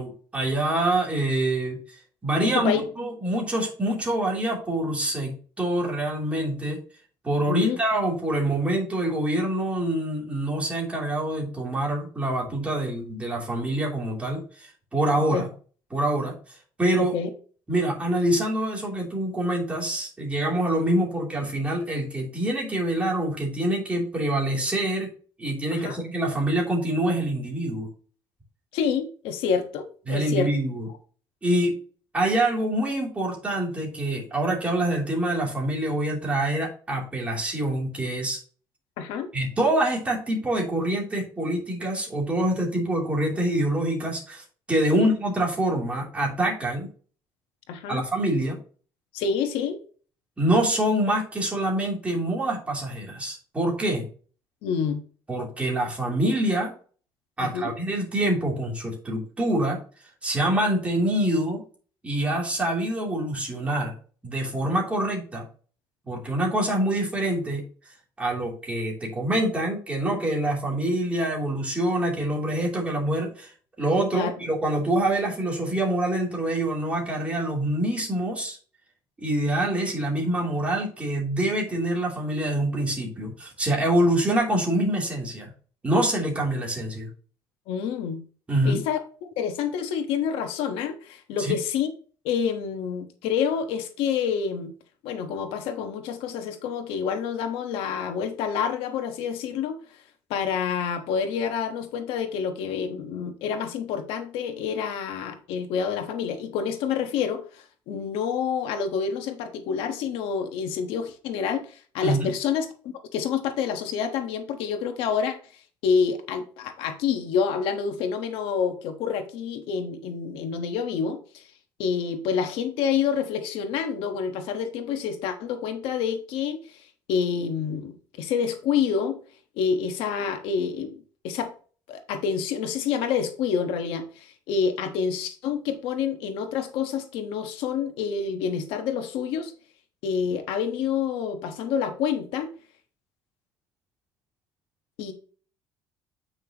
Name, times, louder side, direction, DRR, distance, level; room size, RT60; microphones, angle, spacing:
voice 1, 0.0-6.8 7.2-15.5 15.9-16.3 16.8-17.1 17.7-25.1 25.4-27.9 30.1-30.9 31.4-31.7 32.1-38.4 39.3-46.9 47.9-48.6 50.4-54.1 55.3-56.7 57.4-59.8 60.2-61.6 62.0-63.9 64.2-65.4 66.0-67.6 68.2-73.5 73.8-78.6 79.2-85.5 85.8-87.1 88.5-88.8 91.4-91.5 112.0-112.3, right 1 dB, 15° right, -3 dB, 3.0 m, -25 dB
voice 2, 2.4-2.8 7.5-7.8 15.2-15.4 17.0-17.3 25.7-26.0 28.7-30.5 31.5-31.6 39.0-39.3 44.9-45.1 47.7-48.0 49.1-49.8 54.6-55.0 57.4-57.7 74.1-74.3 87.7-88.2 88.6-91.9 92.2-94.7 95.0-99.8 100.3-112.7 113.1-115.3 115.8-121.4 121.8-129.2 129.6-131.5 131.9-139.5 140.0-142.5 145.0-145.1, left 6 dB, 80° left, 6 dB, 1.3 m, -28 dB
8.9 x 5.8 x 3.0 m, 0.40 s
cardioid pair, 150°, 9 cm